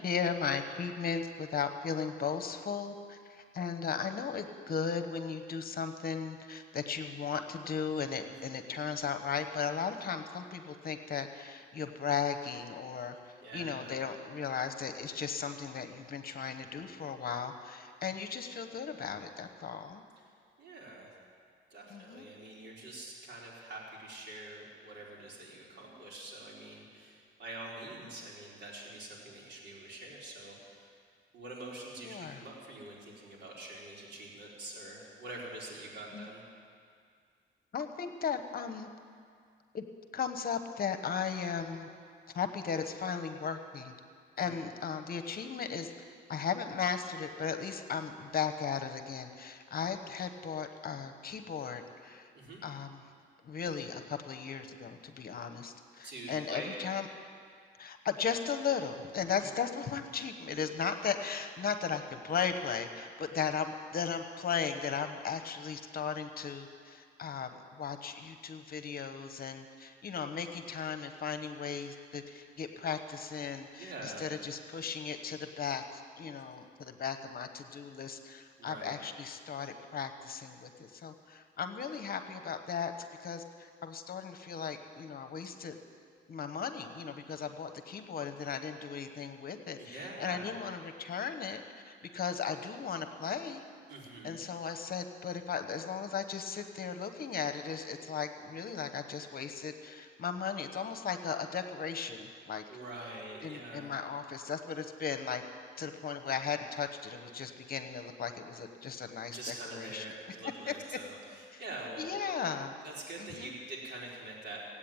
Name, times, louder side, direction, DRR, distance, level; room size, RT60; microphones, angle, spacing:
voice 1, 0.0-20.0 21.9-22.2 32.0-32.4 36.1-36.3 37.7-38.9 39.7-39.9 40.1-41.9 42.3-43.9 44.4-45.9 46.3-52.3 52.6-53.0 53.4-57.1 57.8-85.8 86.3-93.6 94.2-102.6 103.4-105.4 105.8-110.1 110.7-110.8 111.5-111.6 112.0-112.7 113.2-113.5, left 6 dB, 50° left, 8 dB, 1.1 m, -36 dB
voice 2, 13.4-14.0 18.0-18.1 20.2-20.3 20.6-21.1 21.7-30.9 31.3-36.4 44.4-44.5 52.3-52.6 56.0-56.7 59.4-59.5 73.8-74.2 76.4-76.5 78.6-79.0 89.8-90.5 93.9-94.4 102.7-103.9 109.3-112.2 112.8-114.6, right 2 dB, 60° right, -4 dB, 4.5 m, -45 dB
17.0 x 8.7 x 8.9 m, 2.2 s
cardioid pair, 90°, 20 cm